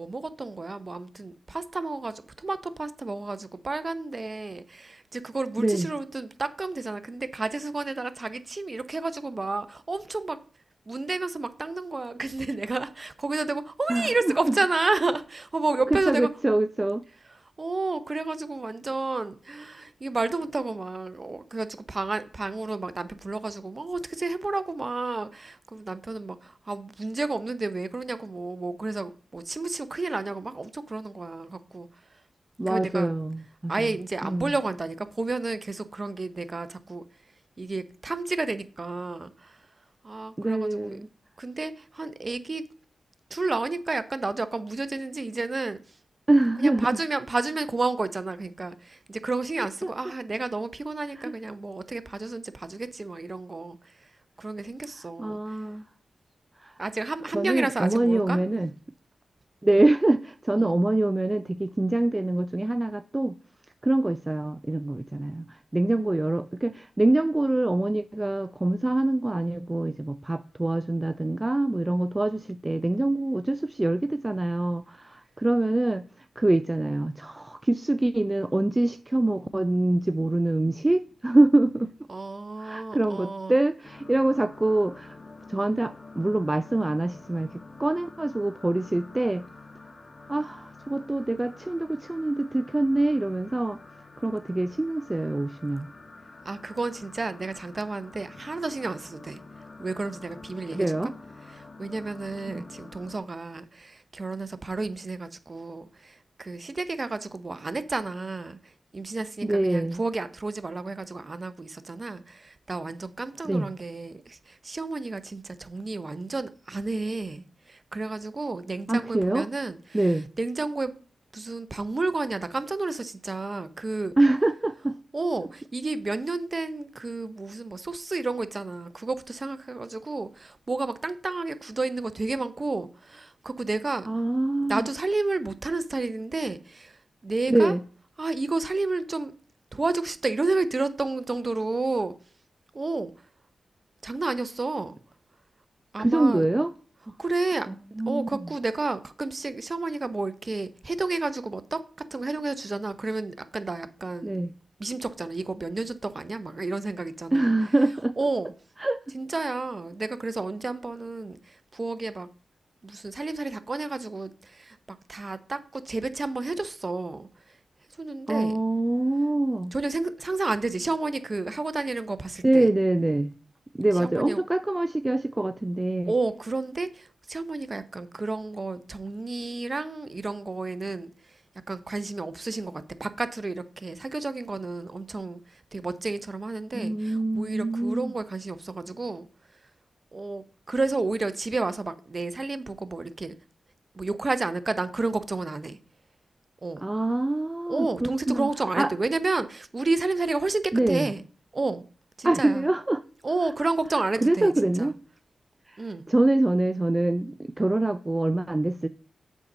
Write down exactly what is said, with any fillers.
뭐 먹었던 거야? 뭐 아무튼 파스타 먹어가지고 토마토 파스타 먹어가지고 빨간데 이제 그걸 네. 물티슈로 또 닦으면 되잖아. 근데 가제수건에다가 자기 침 이렇게 해가지고 막 엄청 막 문대면서 막 닦는 거야. 근데 내가 거기서 대고 어머니 이럴 수가 없잖아. 어, 막 옆에서 그쵸, 내가 그쵸, 그쵸. 어 그래가지고 완전 이게 말도 못하고 막 어, 그래가지고 방, 안- 방으로 막 남편 불러가지고 막 어떻게 좀 해보라고 막 그럼 남편은 막 아 문제가 없는데 왜 그러냐고 뭐 뭐 그래서 뭐 침 묻히면 큰일 나냐고 막 엄청 그러는 거야 갖고 그 내가 맞아요. 아예 맞아요. 이제 안 음. 보려고 한다니까 보면은 계속 그런 게 내가 자꾸 이게 탐지가 되니까 아 그래가지고 네. 근데 한 애기 둘 나오니까 약간 나도 약간 무뎌지는지 이제는 그냥 봐주면 봐주면 고마운 거 있잖아. 그러니까 이제 그런 거 신경 안 쓰고 아 내가 너무 피곤하니까 그냥 뭐 어떻게 봐주든지 봐주겠지 막 이런 거 그런 게 생겼어. 아, 아직 한, 한 저는 명이라서 아직 어머니 모를까? 오면은, 네. 저는 어머니 오면은 되게 긴장되는 것 중에 하나가 또 그런 거 있어요. 이런 거 있잖아요. 냉장고 열어, 이렇게 냉장고를 어머니가 검사하는 거 아니고 이제 뭐 밥 도와준다든가 뭐 이런 거 도와주실 때 냉장고 어쩔 수 없이 열게 되잖아요. 그러면은 그거 있잖아요. 저 깊숙이 있는 언제 시켜 먹었는지 모르는 음식? 어, 그런 어, 것들 이런 거 자꾸 저한테 물론 말씀을 안 하시지만 이렇게 꺼내가지고 버리실 때 아 저것도 내가 치운다고 치웠는데 들켰네 이러면서 그런 거 되게 신경 쓰여요 오시면. 아 그건 진짜 내가 장담하는데 하나도 신경 안 써도 돼. 왜 그런지 내가 비밀 얘기해 줄까? 그래요? 왜냐면은 지금 동서가 결혼해서 바로 임신해가지고 그 시댁에 가가지고 뭐 안 했잖아. 임신했으니까 그냥 네, 부엌에 안- 들어오지 말라고 해가지고 안 하고 있었잖아. 나 완전 깜짝 네. 놀란 게 시어머니가 진짜 정리 완전 안 해. 그래가지고 아 냉장고에 그래요? 보면은 네. 냉장고에 무슨 박물관이야. 나 깜짝 놀랐어 진짜. 그 어, 이게 몇 년 된 그 무슨 뭐 소스 이런 거 있잖아. 그거부터 생각해가지고 뭐가 막 땅땅하게 굳어 있는 거 되게 많고, 그리고 내가 아, 나도 살림을 못하는 스타일인데 내가 네. 아 이거 살림을 좀 도와주고 싶다 이런 생각이 들었던 정도로 어 장난 아니었어. 그 아마 정도예요? 그래. 어, 음, 갖고 내가 가끔씩 시어머니가 뭐 이렇게 해동해가지고 뭐 떡 같은 거 해동해서 주잖아. 그러면 약간 나 약간 네. 미심쩍잖아. 이거 몇 년 전 떡 아니야? 막 이런 생각 있잖아. 어, 진짜야. 내가 그래서 언제 한 번은 부엌에 막 무슨 살림살이 다 꺼내가지고 막 다 닦고 재배치 한번 해줬어. 해줬는데 어, 전혀 생- 상상 안 되지. 시어머니 그 하고 다니는 거 봤을 때. 네네네. 네, 네, 맞아요. 시어머니 엄청 깔끔하시게 하실 것 같은데. 어, 그런데 시어머니가 약간 그런 거 정리랑 이런 거에는 약간 관심이 없으신 것 같아. 바깥으로 이렇게 사교적인 거는 엄청 되게 멋쟁이처럼 하는데 오히려 그런 음, 거에 관심이 없어가지고 어, 그래서 오히려 집에 와서 막 내 살림 보고 뭐 이렇게 뭐 욕을 하지 않을까? 난 그런 걱정은 안 해. 어, 아, 어, 동생도 그런 그렇구나. 걱정 안 해도 돼. 아, 왜냐면 우리 살림살이가 훨씬 네. 깨끗해. 어, 아, 진짜야. 그래요? 어, 그런 걱정 안 해도 돼, 그래서 진짜. 그랬나? 응. 전에 전에 저는 결혼하고 얼마 안 됐을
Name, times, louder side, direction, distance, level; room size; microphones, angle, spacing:
voice 1, 0.0-10.4 10.9-16.3 17.6-31.9 32.7-33.1 33.7-37.0 37.6-39.6 40.0-41.0 41.4-42.6 43.3-45.8 46.6-54.1 54.4-55.6 56.8-58.4 59.7-59.8 60.6-60.7 82.1-83.5 96.4-99.4 99.8-101.1 101.5-121.0 121.3-124.1 125.1-134.1 134.6-137.7 138.2-139.3 139.7-142.1 142.7-143.1 144.0-145.0 145.9-146.5 147.2-147.7 148.1-151.8 152.1-154.3 154.8-157.5 158.2-158.5 159.1-162.3 162.8-164.8 165.1-167.6 168.0-168.5 169.7-172.7 174.0-174.4 176.1-181.4 181.7-189.3 190.1-193.3 193.9-195.8 196.6-196.9 197.7-201.2 201.5-201.8 202.2-202.7 203.2-204.5 204.8-204.9 205.8-206.1, right 3 dB, 45° right, 0.7 m, -31 dB
voice 2, 13.9-14.6 16.1-17.0 32.6-33.9 34.2-34.5 40.4-41.1 46.3-46.9 49.8-49.9 51.2-51.3 55.2-55.8 56.6-56.8 57.3-58.7 59.6-63.4 63.8-76.1 76.4-81.9 82.6-85.2 85.5-89.5 90.3-93.8 94.2-95.9 100.7-101.1 102.5-102.6 109.4-110.0 113.4-113.7 118.9-119.5 119.9-120.3 124.2-125.0 134.1-134.9 137.5-137.8 146.0-146.7 147.1-147.2 147.7-148.3 154.2-154.5 157.3-158.2 158.8-159.1 168.3-169.7 172.4-173.3 173.7-176.1 186.7-188.1 196.8-198.5 198.8-198.9 200.7-201.1 202.2-203.0 204.2-204.9 205.7-208.9, right 2 dB, 25° right, 0.3 m, -25 dB
sound 1, 83.8-103.2, left 3 dB, 40° left, 1.0 m, -48 dB
7.2 x 4.0 x 5.4 m
cardioid pair, 45°, 0 cm